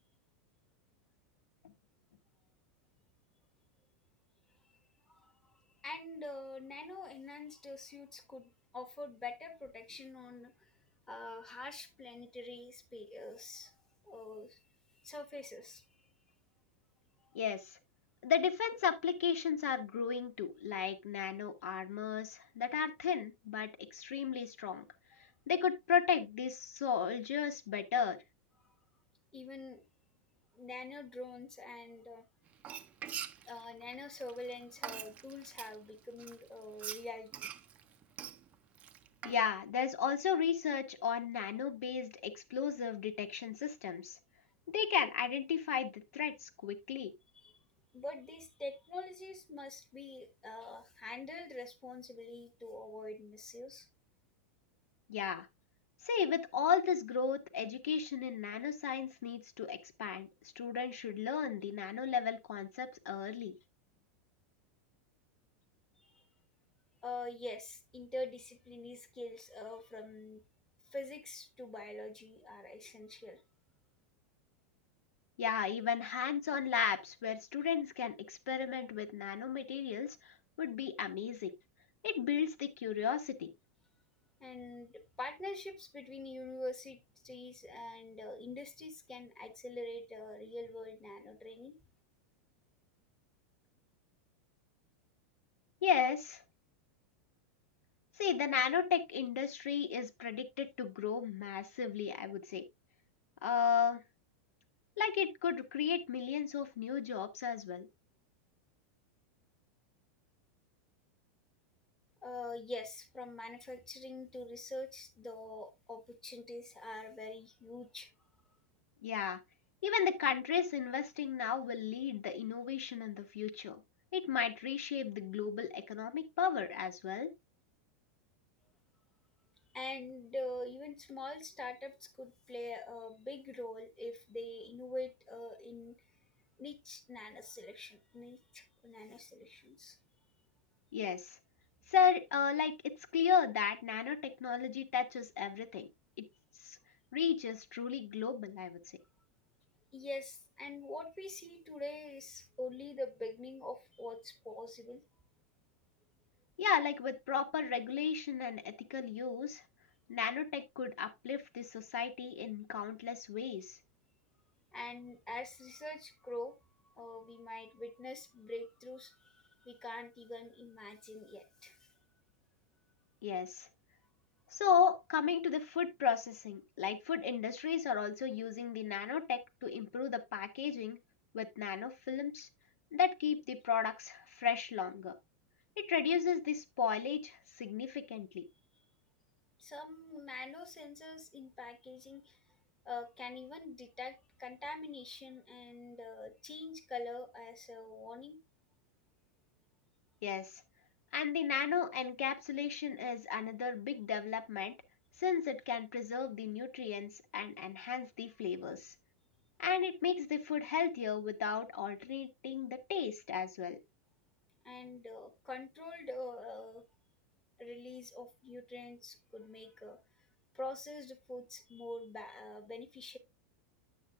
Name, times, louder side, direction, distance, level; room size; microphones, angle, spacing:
voice 1, 5.1-10.7 11.1-13.7 14.0-14.6 15.0-15.8 29.3-29.8 30.5-32.3 33.5-37.5 47.3-47.5 47.9-53.9 66.0-66.2 67.0-70.4 70.9-73.4 84.4-91.8 112.2-118.1 129.7-135.9 136.6-140.0 149.9-155.0 164.7-166.6 166.8-171.9 188.7-188.8 189.6-192.4 192.8-198.4 214.6-216.8 217.6-220.0 220.5-223.2, left 2 dB, 5° left, 0.9 m, -45 dB
voice 2, 17.3-17.8 18.2-24.9 25.5-28.2 39.2-44.2 44.7-47.1 55.1-55.5 56.0-60.3 60.5-63.6 75.4-81.5 82.0-83.5 95.8-96.4 98.2-102.6 103.4-104.0 105.0-107.9 119.0-119.4 119.8-123.8 124.1-127.3 140.9-141.4 141.9-142.7 143.1-145.9 146.2-146.3 146.6-146.8 147.1-148.8 156.6-159.6 160.1-163.8 173.2-173.7 174.5-181.0 181.3-182.5 182.9-185.1 185.9-188.4 200.2-200.5 201.1-204.7 205.2-208.9 209.6-213.8, left 7 dB, 90° left, 1.4 m, -34 dB
Frying (food), 32.5-35.7 36.2-39.4, right 9 dB, 20° right, 0.4 m, -44 dB
9.4 x 8.1 x 2.4 m
supercardioid pair, 170°, 8 cm